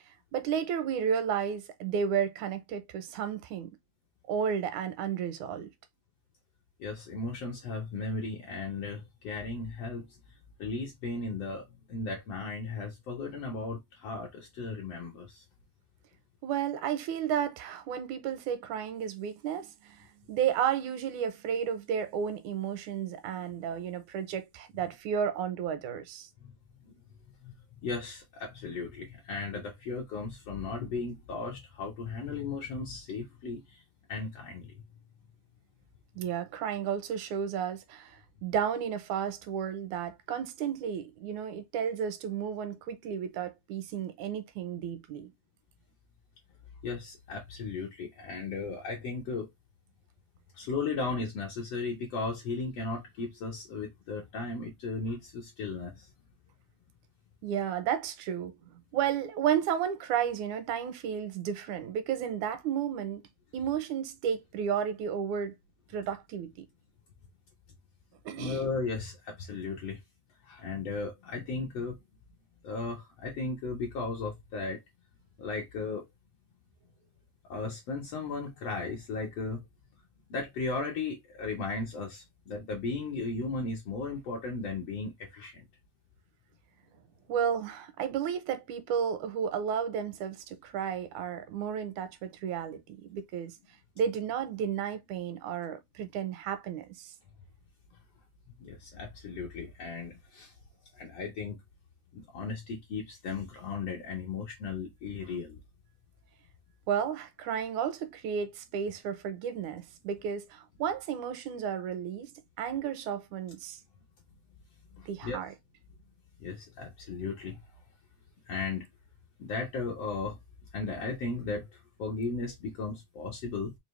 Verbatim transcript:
But later we realize they were connected to something old and unresolved. Yes, emotions have memory, and uh, caring helps release pain in the in that mind has forgotten about heart still remembers. Well, I feel that when people say crying is weakness, they are usually afraid of their own emotions and uh, you know project that fear onto others. Yes, absolutely. And the fear comes from not being taught how to handle emotions safely and kindly. Yeah, crying also shows us down in a fast world that constantly, you know, it tells us to move on quickly without piecing anything deeply. Yes, absolutely. And uh, I think uh, slowly down is necessary because healing cannot keep us with the time. It uh, needs stillness. Yeah, that's true. Well, when someone cries, you know, time feels different because in that moment, emotions take priority over productivity. Uh, yes, absolutely. And uh, I think uh, uh, I think uh, because of that, like uh, uh, when someone cries, like uh, that priority reminds us that the being human is more important than being efficient. Well, I believe that people who allow themselves to cry are more in touch with reality because they do not deny pain or pretend happiness. Yes, absolutely. And and I think honesty keeps them grounded and emotionally real. Well, crying also creates space for forgiveness because once emotions are released, anger softens the Yes. heart. Yes, absolutely. And that uh, uh, and I think that forgiveness becomes possible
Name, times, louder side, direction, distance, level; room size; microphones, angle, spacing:
voice 1, 0.3-3.8 4.3-5.7 16.4-26.3 36.2-45.3 57.4-63.2 63.5-65.5 65.9-66.7 68.3-68.6 87.3-93.6 94.0-97.1 106.9-112.3 112.6-113.8 115.1-115.5, right 8 dB, 80° right, 2.0 m, -32 dB
voice 2, 6.8-10.1 10.6-15.4 26.4-26.5 26.8-27.0 27.4-33.8 34.1-34.7 46.8-49.5 50.5-56.1 68.3-70.0 70.4-72.0 72.6-74.8 75.4-76.0 77.4-79.6 80.3-85.6 98.6-100.5 100.9-101.6 102.1-105.6 114.9-115.4 116.4-117.6 118.5-118.9 119.4-120.4 120.7-123.7, left 4 dB, 70° left, 1.6 m, -36 dB
4.6 x 2.6 x 3.1 m
omnidirectional pair, 3.5 m